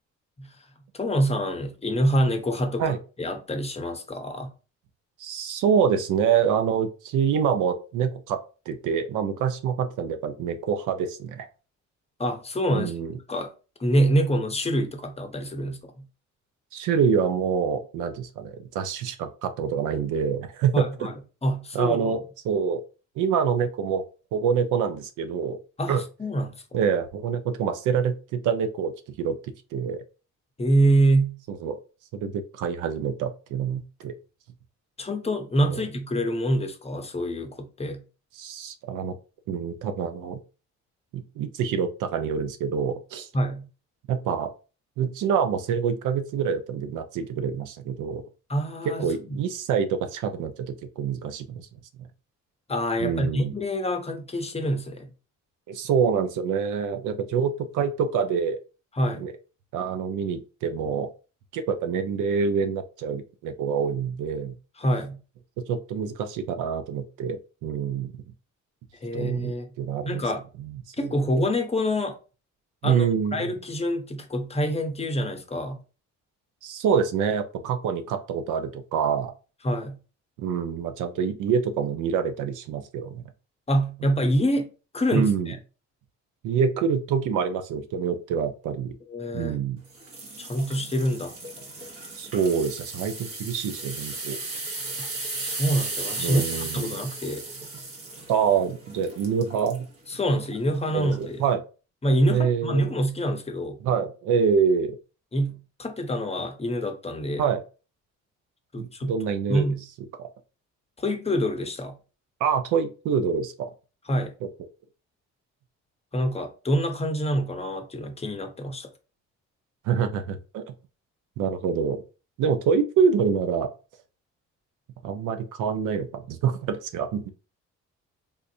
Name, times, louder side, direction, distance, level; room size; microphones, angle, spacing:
voice 1, 0.9-4.5 12.2-12.9 13.3-13.5 13.8-16.0 20.7-21.1 21.4-22.2 25.8-26.5 30.6-31.4 35.0-38.0 43.3-43.7 48.5-49.4 52.7-55.1 59.0-59.2 64.8-65.2 69.0-69.7 70.1-70.4 71.0-72.2 72.8-75.8 79.6-80.0 83.7-84.7 84.9-85.6 89.1-89.6 90.4-91.3 95.0-95.1 95.4-97.4 100.1-101.4 102.0-103.8 105.3-107.5 108.7-109.2 109.5-109.8 111.0-112.0 114.1-114.3 116.1-118.9, equal, 20° left, 0.7 m, -26 dB
voice 2, 5.2-11.5 12.7-13.1 16.7-21.1 21.7-22.2 22.4-22.8 23.2-24.0 24.3-25.6 25.9-26.0 26.7-28.9 29.2-29.4 29.7-30.0 31.5-31.8 32.1-34.1 35.6-35.8 38.4-39.2 39.5-40.4 41.1-43.3 44.1-44.5 45.0-48.2 49.0-51.7 53.0-53.5 55.7-58.6 59.2-59.3 59.7-61.1 61.5-64.5 65.7-68.1 69.1-70.2 70.6-70.8 72.8-73.4 76.6-79.3 80.4-83.3 85.1-85.5 86.4-88.9 89.3-89.8 92.2-94.4 96.2-97.0 98.3-99.9 100.9-101.6 102.3-102.9 103.8-105.0 107.4-107.6 108.8-109.6 110.2-110.3 112.4-113.7 119.8-120.7 121.4-122.0 122.4-123.7 125.0-127.3, right 7 dB, 85° right, 0.6 m, -26 dB
sound 1, 89.9-99.8 100.4-100.6 101.1-101.2, right 2 dB, 50° right, 1.1 m, -35 dB
3.5 x 2.5 x 2.7 m
cardioid pair, 90°, 30 cm